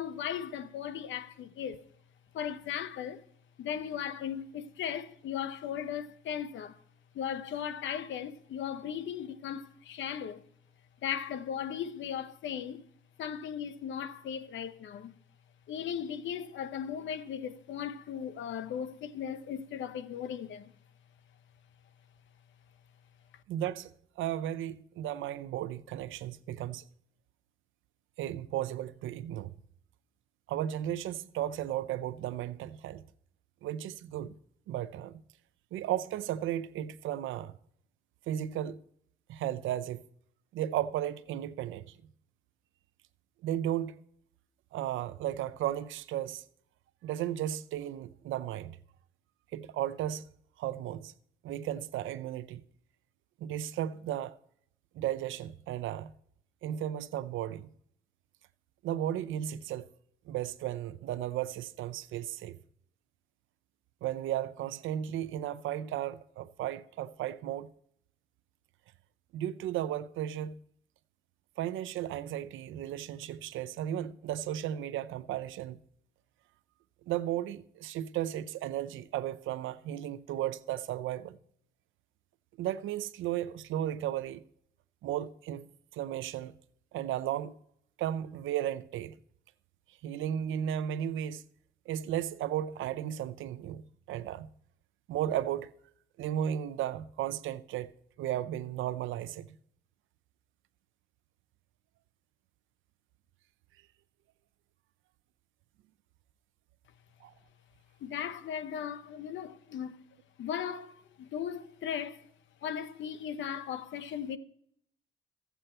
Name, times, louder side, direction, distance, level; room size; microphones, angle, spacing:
voice 1, 0.0-1.8 2.3-3.2 3.6-6.8 7.1-10.4 11.0-12.8 13.2-15.1 15.7-20.7 108.0-110.0 110.4-112.3 112.6-114.4, left 8 dB, 75° left, 0.9 m, -37 dB
voice 2, 23.5-23.9 24.2-26.8 28.2-29.5 30.5-33.0 33.6-34.3 34.7-35.2 35.7-37.5 38.3-38.8 39.3-40.0 40.5-42.0 43.4-44.0 44.7-46.4 47.0-48.8 49.5-50.3 50.6-51.1 51.4-52.6 53.4-54.3 54.9-56.1 56.6-57.7 58.8-59.9 60.3-62.6 64.0-67.7 69.3-70.6 71.6-75.8 77.1-81.4 82.6-84.4 85.0-85.7 85.9-86.5 86.9-87.6 88.0-89.2 90.0-91.4 91.9-94.5 95.1-95.7 96.2-97.9 98.2-99.6 107.2-107.3, right 11 dB, 85° right, 0.6 m, -34 dB
14.5 x 8.2 x 4.4 m
cardioid pair, 90°, 20 cm